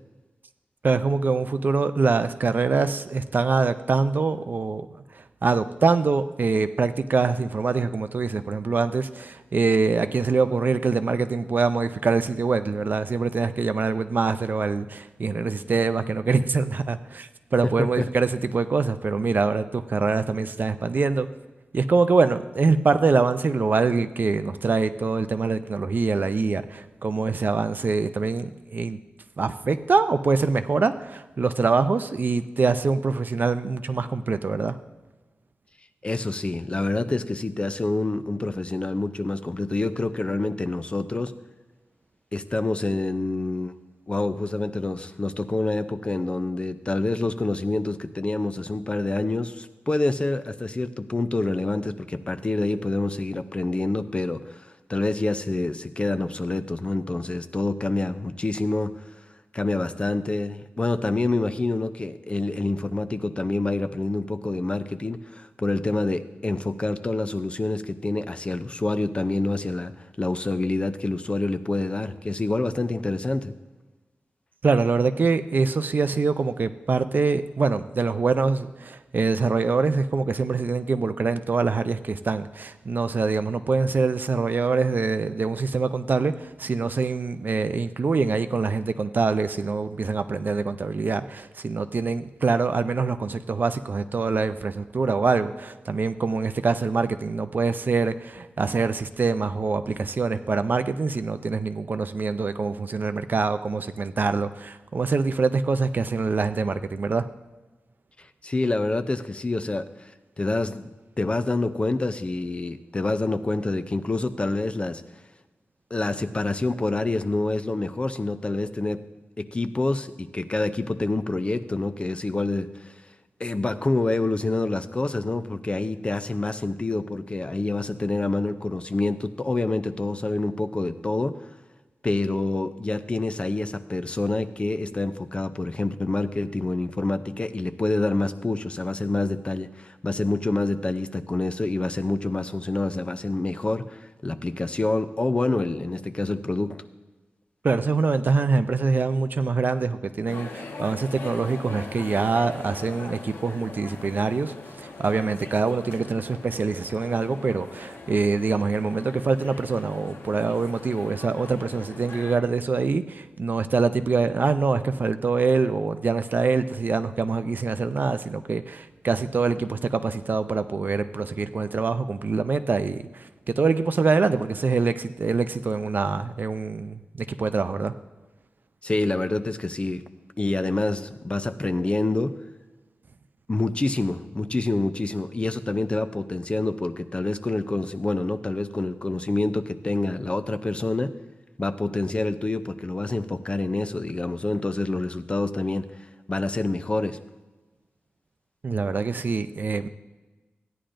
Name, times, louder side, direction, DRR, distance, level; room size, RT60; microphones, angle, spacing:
voice 1, 0.8-4.9 5.1-21.3 21.7-29.0 29.4-34.8 74.6-107.3 147.6-177.9 198.6-199.9, right 4 dB, 50° right, 11 dB, 0.5 m, -24 dB
voice 2, 17.6-18.1 36.0-41.3 42.3-43.7 44.1-59.1 59.5-73.5 108.4-110.1 110.4-110.9 111.2-115.0 115.9-119.0 119.4-122.9 123.4-131.4 132.0-146.8 178.8-180.0 180.4-182.3 183.5-191.1 191.6-195.9 196.3-197.2, left 2 dB, 25° left, 10 dB, 0.5 m, -27 dB
sound 1, 150.3-162.4, left 3 dB, 65° left, 1.2 m, -41 dB
16.0 x 10.0 x 2.6 m, 1.2 s
wide cardioid pair, 130°, 4 cm